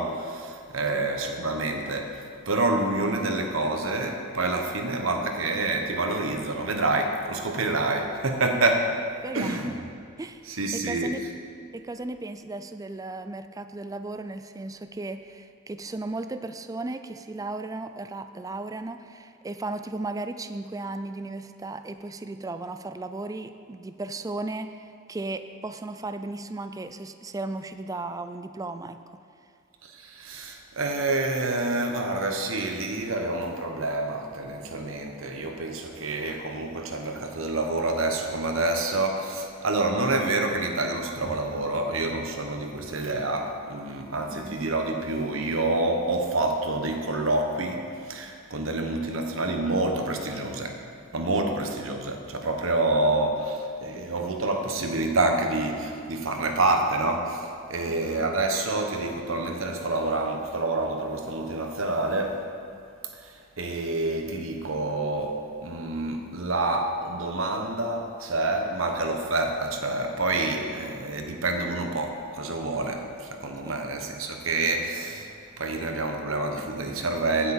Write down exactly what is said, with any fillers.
eh, sicuramente, però l'unione delle cose poi alla fine guarda che ti valorizzano, vedrai, lo scoprirai. Sì, e sì. Cosa ne, e cosa ne pensi adesso del mercato del lavoro, nel senso che, che ci sono molte persone che si laureano, ra, laureano e fanno tipo magari cinque anni di università e poi si ritrovano a fare lavori di persone che possono fare benissimo anche se, se erano usciti da un diploma, ecco. Eh, guarda, sì, lì abbiamo un problema tendenzialmente. Io penso che comunque c'è il mercato del lavoro adesso come adesso. Allora, non è vero che in Italia non si trova lavoro, io non sono di questa idea, anzi ti dirò di più, io ho fatto dei colloqui con delle multinazionali molto prestigiose, ma molto prestigiose, cioè proprio eh, ho avuto la possibilità anche di, di farne parte, no? E adesso ti dico, attualmente sto lavorando, sto lavorando per questa multinazionale e ti dico, mh, la domanda c'è, ma anche l'offerta c'è, poi eh, dipende uno un po' cosa vuole, secondo me, nel senso che poi noi abbiamo un problema di fuga di cervelli,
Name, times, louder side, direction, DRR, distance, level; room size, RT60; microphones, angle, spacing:
voice 1, 0.0-2.2 2.5-9.0 9.3-9.7 10.5-11.2 29.8-50.8 51.1-62.4 63.2-75.3 75.6-77.5, right 2 dB, 80° right, 4 dB, 1.3 m, -27 dB
voice 2, 9.2-9.7 10.2-11.2 11.7-29.0 44.3-44.7 51.5-51.6 57.9-58.2 73.6-73.8, right 2 dB, 15° right, 9 dB, 0.4 m, -36 dB
16.0 x 9.1 x 4.4 m, 2.3 s
head